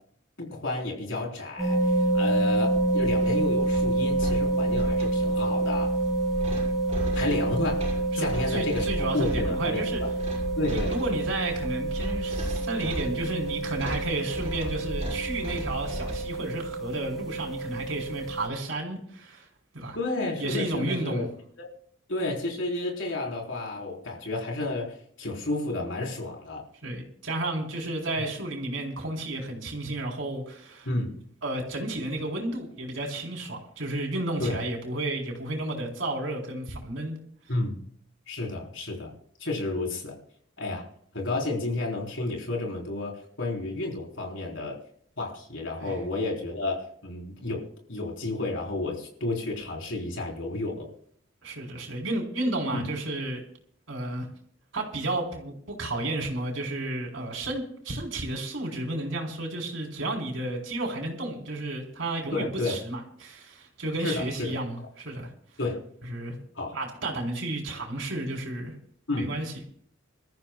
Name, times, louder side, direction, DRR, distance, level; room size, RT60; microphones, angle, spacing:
voice 1, 0.4-5.9 7.1-7.8 8.2-8.9 9.1-10.1 10.6-10.9 19.9-21.3 21.6-21.7 22.1-26.7 30.8-31.1 34.4-34.6 37.5-37.8 38.3-39.1 39.4-40.2 40.6-40.8 41.1-44.8 45.2-50.9 52.7-52.8 62.3-62.8 64.0-64.5 65.6-65.8 66.6-66.7 69.1-69.3, left 2 dB, 75° left, 0 dB, 4.0 m, -31 dB
sound 1, 1.6-18.5, right 2 dB, ahead, 2.3 m, -28 dB
sound 2, 2.7-16.3, equal, 35° right, 6.7 m, -36 dB
voice 2, 8.1-10.0 10.7-19.5 19.7-20.0 20.4-21.3 26.8-30.9 31.4-37.2 45.8-45.9 51.4-53.4 53.9-54.3 54.7-65.3 66.0-66.4 66.7-68.7 69.2-69.5, right 2 dB, 80° right, 1 dB, 3.9 m, -32 dB
26.5 x 14.0 x 2.3 m, 0.62 s
head